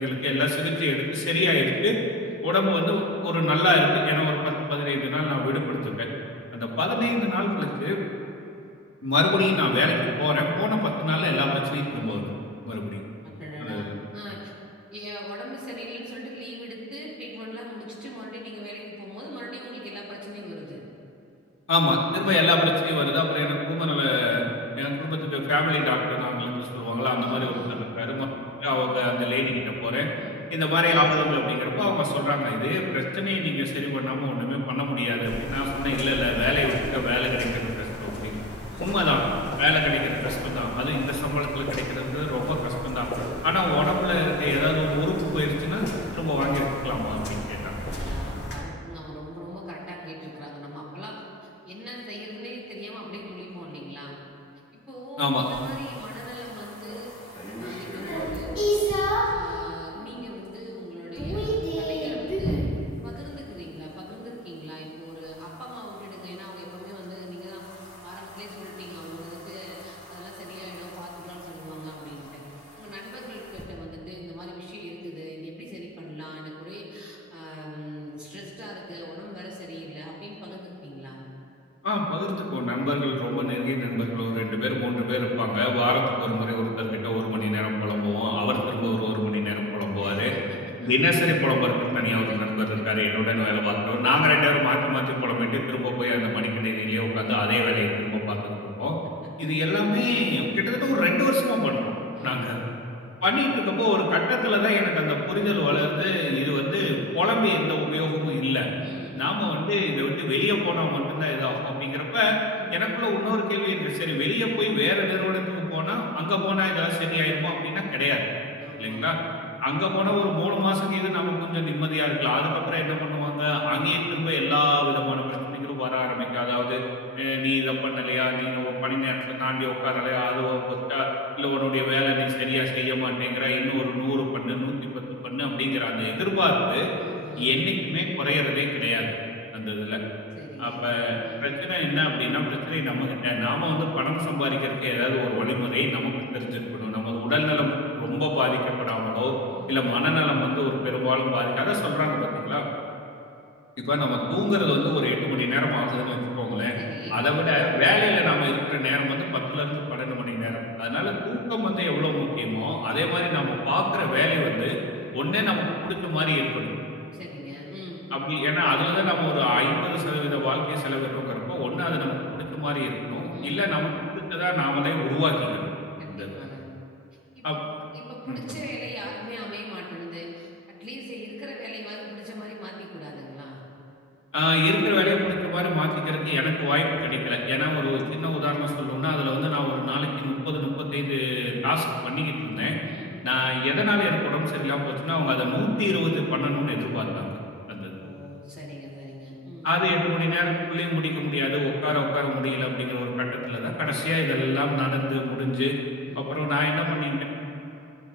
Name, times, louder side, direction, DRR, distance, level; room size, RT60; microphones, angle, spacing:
voice 1, 0.0-2.0 2.4-6.1 6.5-8.0 9.0-12.3 12.6-13.0 13.6-13.9 21.7-24.4 24.8-28.3 28.6-30.1 30.5-38.3 38.8-39.2 39.6-43.1 43.4-45.9 46.1-47.7 48.2-48.3 55.2-55.4 81.8-90.3 90.8-99.0 99.4-101.9 102.2-102.6 103.2-108.7 109.1-112.4 112.7-118.2 118.8-119.2 119.6-126.8 127.2-131.1 131.4-136.9 137.4-139.1 139.5-140.0 140.6-141.2 141.4-149.3 149.7-152.6 153.8-156.8 157.1-164.8 165.1-166.7 168.1-175.7 176.1-176.3 177.4-177.6 178.3-178.4 184.3-192.8 193.2-197.4 197.7-197.9 199.6-205.7 206.1-207.2, left 2 dB, 85° left, -2 dB, 1.3 m, -25 dB
voice 2, 13.2-14.5 14.9-20.8 27.1-27.8 30.1-30.4 38.7-39.0 47.8-54.2 54.7-57.1 57.6-58.5 59.2-62.6 63.0-67.6 68.0-72.4 72.8-81.2 88.5-88.7 90.0-90.9 92.3-92.8 102.1-102.7 108.8-109.2 112.5-112.8 118.6-119.1 137.0-137.5 140.3-140.9 141.2-141.5 149.5-149.8 156.7-157.2 164.9-165.1 167.1-168.0 173.3-173.6 176.0-176.6 177.3-177.6 177.9-183.6 192.8-193.2 197.9-200.0 206.1-206.3, equal, 5° right, -8 dB, 2.1 m, -40 dB
kroki-po-chodniku, 35.2-48.6, equal, 55° left, 1.7 m, -35 dB
sound 1, 55.4-59.5 60.0-60.4 60.7-62.8 65.2-73.6, equal, 25° left, 2.0 m, -32 dB
12.5 x 8.7 x 2.2 m, 2.7 s
head